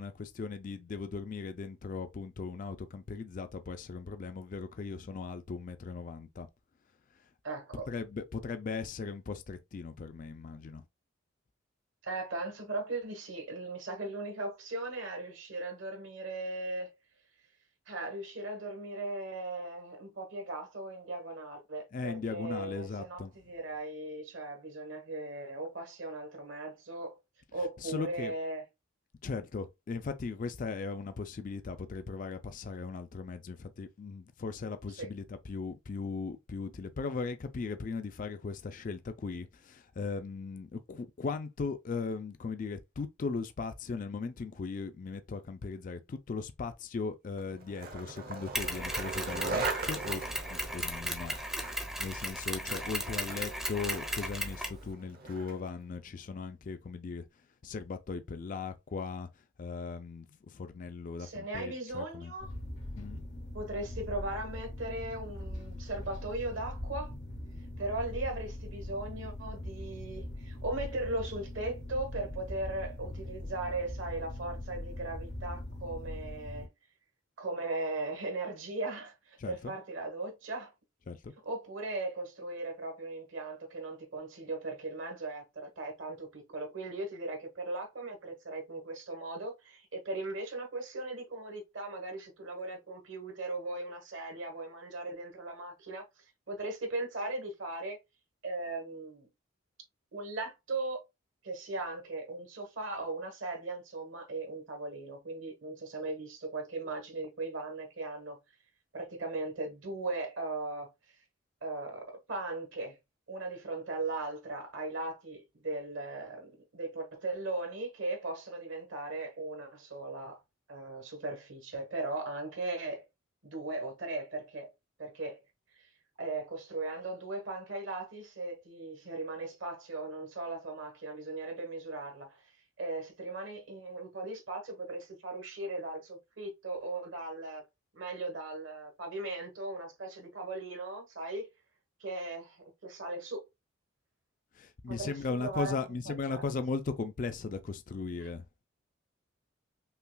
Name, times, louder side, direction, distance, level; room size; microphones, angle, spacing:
voice 1, 0.0-6.5 7.7-10.8 21.9-23.3 27.5-28.3 29.2-50.2 50.5-51.4 51.7-57.3 57.6-59.3 59.6-62.3 63.0-63.2 79.4-79.7 81.1-81.3 144.6-148.4, left 4 dB, 40° left, 0.4 m, -38 dB
voice 2, 7.4-7.9 12.0-16.9 17.9-27.2 27.5-28.6 34.9-35.1 61.2-62.5 63.5-67.1 67.8-76.7 77.4-80.7 81.4-96.0 96.5-98.0 98.4-99.3 100.1-101.0 101.4-108.4 108.9-110.9 111.6-113.0 113.3-120.4 120.7-123.0 123.4-124.7 125.0-125.4 126.2-132.4 132.8-137.6 137.9-141.5 142.0-143.4 144.9-145.1 145.4-145.7 146.1-146.4 148.2-148.3, right 2 dB, 70° right, 1.2 m, -38 dB
Skateboard, 47.4-55.7, right 4 dB, 50° right, 0.8 m, -40 dB
Mechanisms, 48.5-54.8, equal, ahead, 0.6 m, -36 dB
sound 1, 62.4-76.7, left 1 dB, 80° left, 2.3 m, -41 dB
5.6 x 2.3 x 2.2 m
head